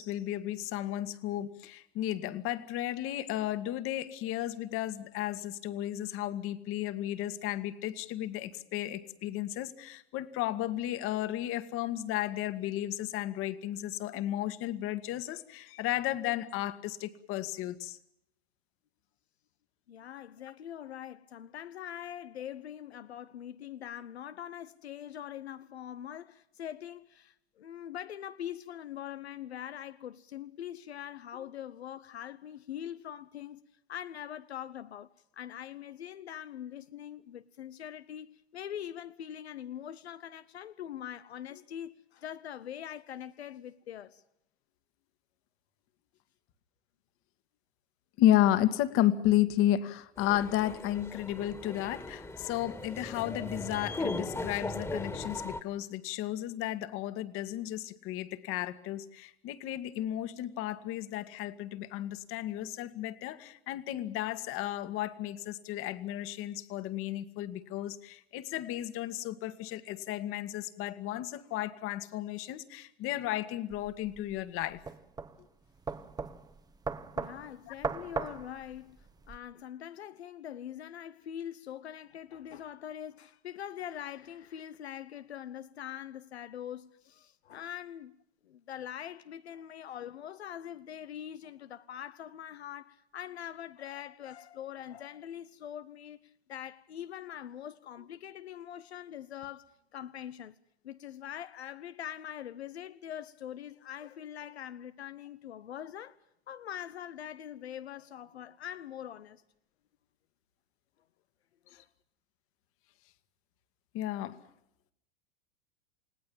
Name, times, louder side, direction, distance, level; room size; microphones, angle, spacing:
voice 1, 0.0-18.0 48.2-74.8 77.7-77.8 113.9-114.4, left 13 dB, 40° left, 2.0 m, -33 dB
voice 2, 19.9-33.6 33.9-35.1 35.4-44.2 77.1-88.1 88.4-100.5 100.8-106.2 106.5-109.4 111.7-111.9, left 10 dB, 80° left, 1.0 m, -43 dB
sound 1, 50.2-55.6, left 2 dB, 10° left, 2.1 m, -38 dB
sound 2, 73.7-79.4, right 4 dB, 10° right, 1.2 m, -39 dB
29.5 x 18.5 x 7.3 m
hypercardioid pair, 110°, 32 cm